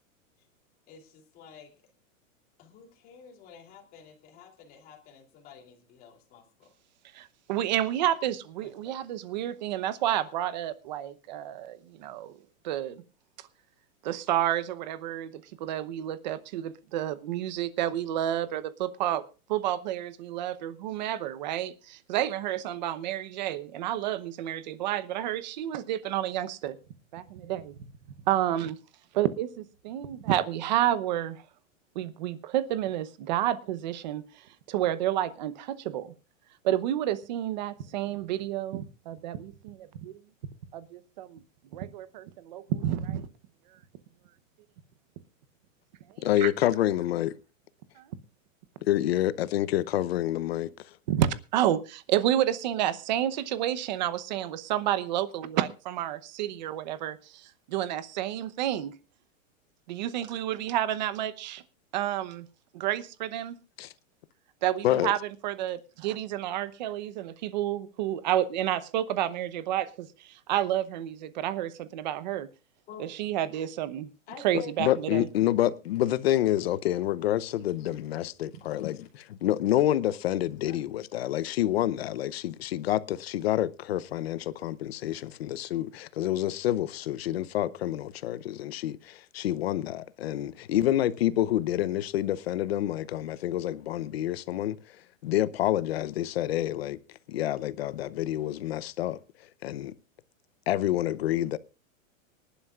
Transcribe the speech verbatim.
It's just like, who cares when it happened? If it happened, it happened, and somebody needs to be held responsible. We and we have this we we have this weird thing, and that's why I brought up like uh, you know the the stars or whatever, the people that we looked up to, the the music that we loved, or the football football players we loved, or whomever, right? Because I even heard something about Mary J, and I love me some Mary J. Blige, but I heard she was dipping on a youngster back in the day. Um, but it's this thing that we have where we we put them in this God position to where they're like untouchable. But if we would have seen that same video uh, that we seen at Beauty of just some regular person locally, right? In your, in your city, Oh, you're covering the mic. huh? You're, you're. I think you're covering the mic. Oh, if we would have seen that same situation, I was saying, with somebody locally, like from our city or whatever, doing that same thing, do you think we would be having that much um, grace for them that we be But having for the Diddy's and the R. Kellys and the people who I would, and I spoke about Mary J. Blige because I love her music, but I heard something about her that Well, she had did something I crazy think back in but the n- day. no, but but the thing is, okay, in regards to the domestic part, like no no one defended Diddy with that. Like she won that. Like she she got the she got her her financial compensation from the suit because it was a civil suit. She didn't file criminal charges, and she she won that. And even like people who did initially defended him, like um I think it was like Bun B or someone, they apologized. They said, hey, like yeah, like that that video was messed up, and everyone agreed that.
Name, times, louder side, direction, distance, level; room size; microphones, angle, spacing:
voice 1, 0.9-1.7 2.6-6.7 8.6-8.9 72.9-73.1 74.3-74.7 80.6-80.8, left 6 dB, 20° left, 3.0 m, -49 dB
voice 2, 7.1-12.4 12.6-13.0 14.0-19.2 19.5-26.8 27.1-27.7 28.3-28.8 29.1-31.4 31.9-36.1 36.6-40.1 40.7-41.4 41.7-43.3 46.1-46.5 48.0-48.1 51.1-59.0 59.9-61.6 61.9-62.5 62.7-63.6 64.6-65.2 65.4-72.5 73.0-74.1 74.4-75.3, right 12 dB, 35° right, 0.9 m, -30 dB
voice 3, 46.2-47.3 48.9-50.7 63.8-63.9 64.8-65.1 74.5-95.0 95.2-97.0 97.3-99.2 99.6-99.9 100.7-101.6, left 13 dB, 50° left, 0.8 m, -28 dB
25.0 x 11.5 x 2.4 m
supercardioid pair, 180°, 40 cm